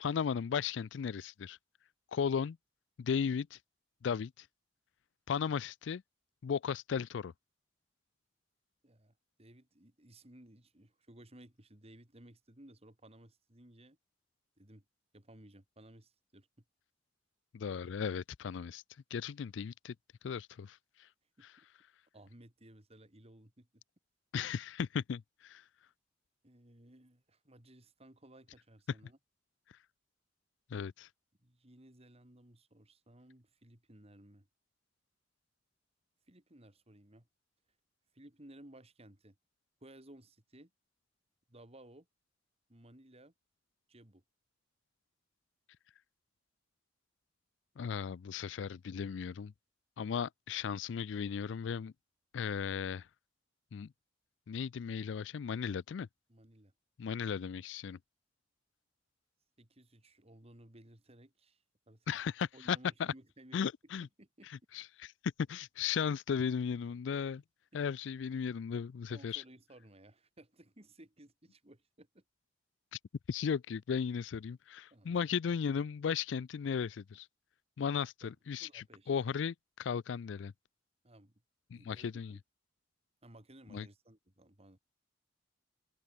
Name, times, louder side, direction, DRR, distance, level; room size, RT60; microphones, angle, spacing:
voice 1, 0.0-1.6 2.1-2.6 3.0-3.6 4.0-4.5 5.3-6.0 6.4-7.3 17.5-18.8 19.1-19.9 20.2-20.8 24.3-25.6 30.7-31.1 47.8-49.5 50.0-51.9 52.3-53.1 53.7-53.9 54.5-56.1 57.0-58.0 62.1-63.1 63.5-64.1 64.7-67.4 67.7-69.4 73.3-77.3 77.8-80.5 81.7-82.4 83.7-83.9, left 7 dB, 75° left, 0.4 m, -36 dB
voice 2, 8.8-14.0 14.6-14.8 15.1-16.5 21.4-21.6 22.1-23.8 26.4-29.2 31.4-34.5 36.3-37.3 38.1-39.4 39.8-40.7 41.5-42.1 42.7-43.3 43.9-44.2 56.3-56.7 59.6-62.2 62.5-63.6 64.0-64.5 67.7-67.9 69.1-72.2 74.9-75.3 78.2-78.3 78.6-79.1 81.0-81.3 81.7-82.4 83.2-84.8, right 1 dB, 35° right, 3.0 m, -58 dB
open air
head